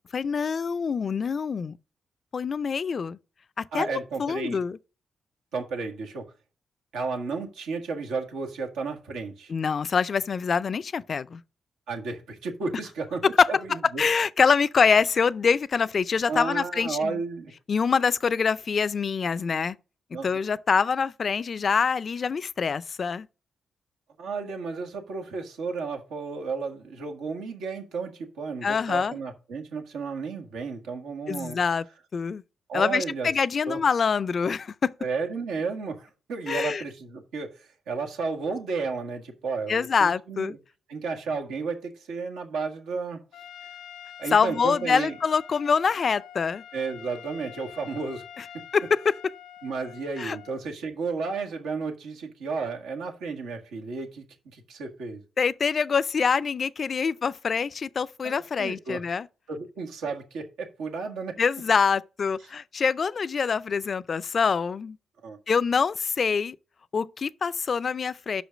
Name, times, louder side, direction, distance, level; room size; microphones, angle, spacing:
voice 1, 0.1-1.8 2.3-3.2 3.6-4.8 9.5-11.4 13.4-13.5 14.0-17.2 17.7-19.8 20.2-23.3 28.6-29.2 31.3-31.8 32.1-32.4 32.7-34.9 36.5-36.8 39.7-40.6 44.3-46.6 48.7-49.1 50.2-50.4 55.4-59.3 61.4-65.0 65.5-66.6 66.9-68.4, left 5 dB, 55° left, 0.4 m, -25 dB
voice 2, 3.7-4.6 5.5-6.3 6.9-9.5 11.9-13.2 13.5-14.0 16.3-17.5 20.1-20.3 24.2-31.6 32.7-33.3 33.6-33.8 35.0-40.6 40.9-43.2 44.2-45.2 46.7-48.2 49.6-54.2 54.5-55.2 58.2-58.3 58.6-59.0 59.5-61.3 65.2-65.4, right 4 dB, 85° right, 1.5 m, -33 dB
Trumpet, 43.3-50.6, left 9 dB, 85° left, 0.7 m, -46 dB
5.8 x 5.1 x 6.2 m
supercardioid pair, 55°, 0 cm